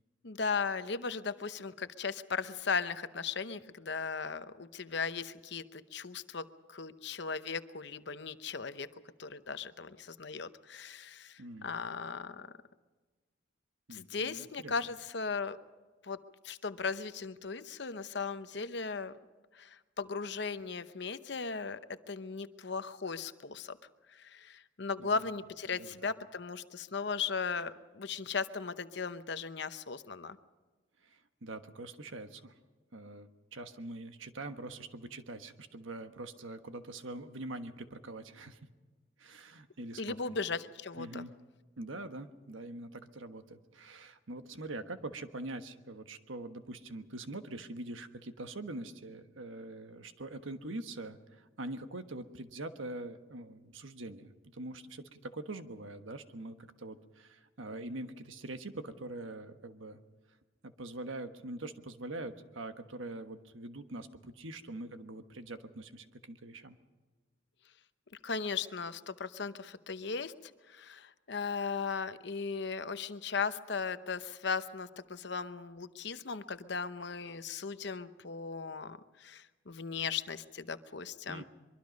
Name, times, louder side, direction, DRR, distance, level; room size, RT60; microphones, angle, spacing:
voice 1, 0.2-8.9 9.2-12.5 13.9-15.6 16.0-19.2 19.5-21.8 22.1-23.8 24.1-30.4 40.0-41.2 68.2-70.3 70.7-81.4, left 5 dB, 60° left, 12 dB, 0.8 m, -37 dB
voice 2, 11.4-11.7 13.9-14.8 25.0-25.2 25.7-25.9 31.0-32.5 32.9-38.6 39.2-40.3 41.0-41.3 41.8-60.0 60.6-66.8 81.3-81.4, right 2 dB, 80° right, 8 dB, 1.3 m, -44 dB
23.5 x 23.5 x 5.3 m, 1.3 s
head